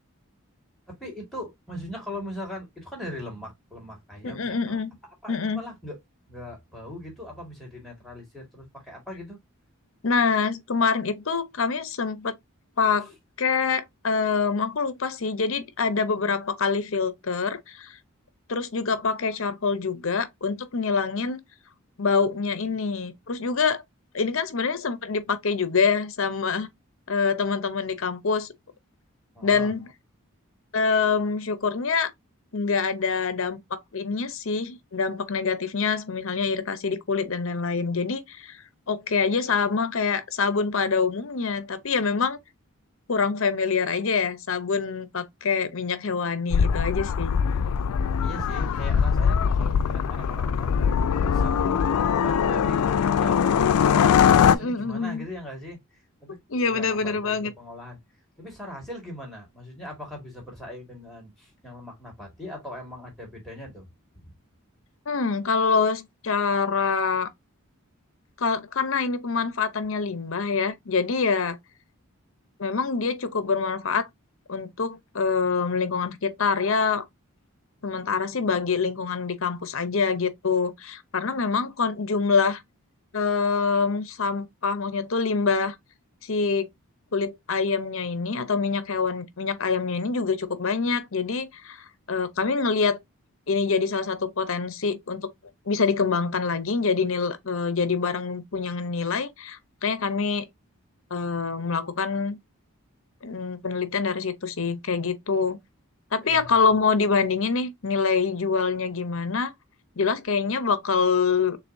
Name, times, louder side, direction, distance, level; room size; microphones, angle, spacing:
voice 1, 0.9-4.8 5.2-6.0 6.3-9.4 13.0-13.1 29.3-29.7 48.2-58.0 58.4-63.9 106.2-106.5, left 1 dB, ahead, 2.1 m, -40 dB
voice 2, 4.2-4.9 5.3-5.6 10.0-12.4 12.8-13.1 13.4-18.0 18.5-21.4 22.0-23.8 24.1-26.7 27.1-28.5 29.4-29.9 30.7-32.1 32.5-38.6 38.9-42.4 43.1-47.4 54.5-55.3 56.5-57.5 65.1-67.3 68.4-71.6 72.6-74.1 74.5-77.0 77.8-82.6 83.1-85.8 86.2-86.7 87.1-93.0 93.5-95.3 95.7-100.5 101.1-102.4 103.2-105.6 106.1-109.5 110.0-111.6, left 5 dB, 65° left, 0.7 m, -25 dB
sound 1, 46.5-54.6, left 7 dB, 85° left, 0.4 m, -21 dB
6.6 x 2.6 x 2.6 m
head